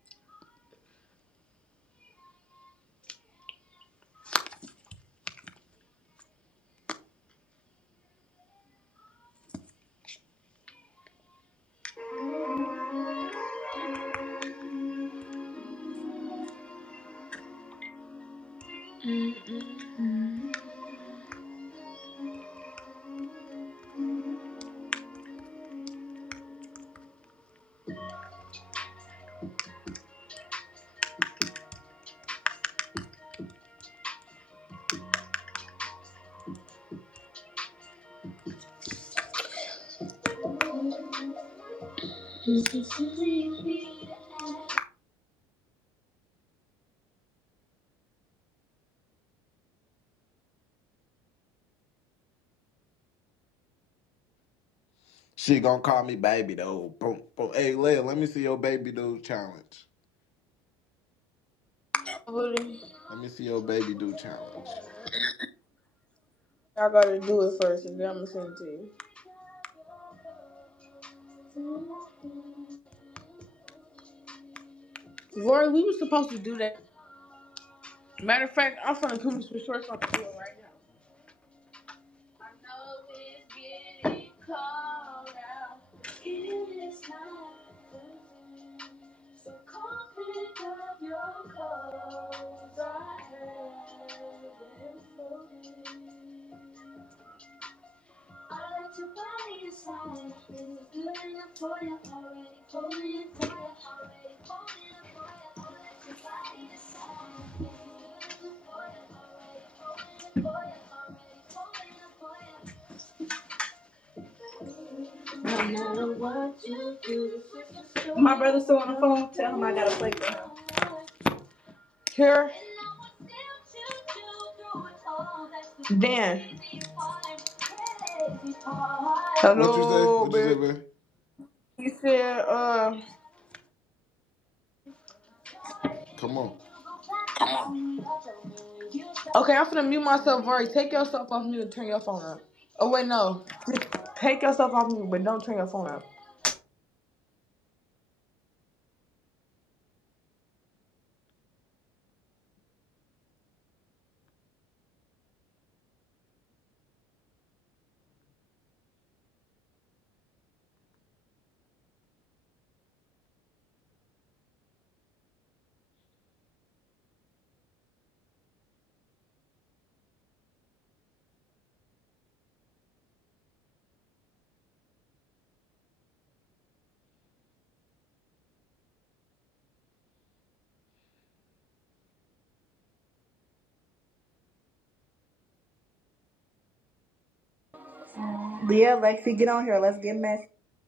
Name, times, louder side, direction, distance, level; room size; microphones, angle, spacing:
voice 1, 12.0-27.1 27.9-30.7 31.0-33.5 33.8-34.2 34.7-44.8 61.9-63.2 63.8-65.3 66.8-68.9 69.3-70.7 70.9-72.8 73.3-73.5 74.3-74.7 75.3-76.7 77.1-80.5 82.4-87.6 87.9-88.2 88.5-88.9 89.5-97.7 98.3-113.8 114.2-121.3 122.1-130.7 131.8-133.2 135.4-142.4 142.8-146.5, left 2 dB, 10° left, 1.3 m, -31 dB
voice 2, 55.4-59.8 63.1-64.8 129.6-130.8 136.2-136.5, left 10 dB, 55° left, 0.8 m, -27 dB
voice 3, 187.7-190.5, right 1 dB, 15° right, 0.8 m, -24 dB
7.9 x 5.8 x 3.6 m
hypercardioid pair, 80°, 13 cm